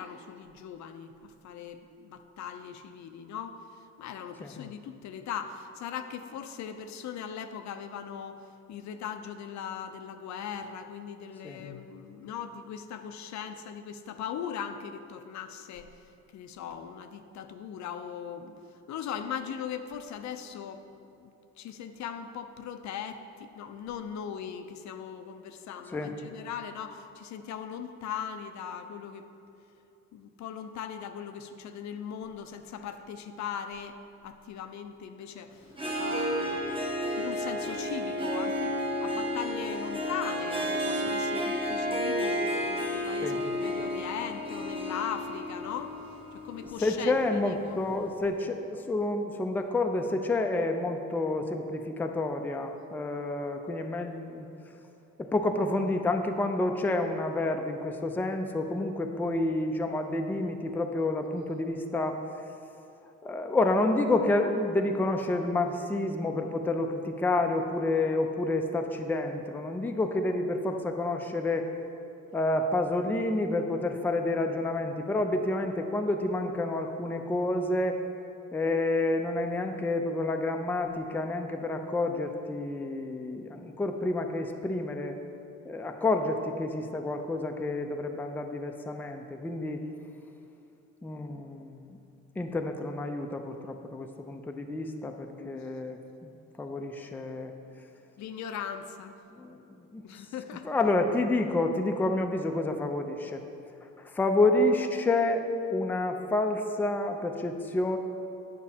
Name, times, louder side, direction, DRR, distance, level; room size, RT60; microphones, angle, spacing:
voice 1, 0.0-15.9 16.3-18.6 18.9-20.8 21.1-21.3 21.6-29.3 30.1-34.0 34.2-36.8 37.2-38.7 39.0-45.9 46.3-47.8 95.4-95.6 98.2-99.2 100.0-100.7, left 8 dB, 65° left, 8 dB, 0.5 m, -39 dB
Harp, 35.7-47.6, equal, 15° right, 1.0 m, -32 dB
voice 2, 46.8-54.5 55.2-62.2 63.2-71.7 72.3-78.0 78.5-85.2 85.6-89.8 91.0-91.9 92.4-96.3 96.6-97.5 99.3-100.0 100.6-103.4 104.0-108.0, left 2 dB, 5° left, 5 dB, 0.4 m, -29 dB
8.4 x 5.9 x 2.8 m, 2.7 s
cardioid pair, 90°, 30 cm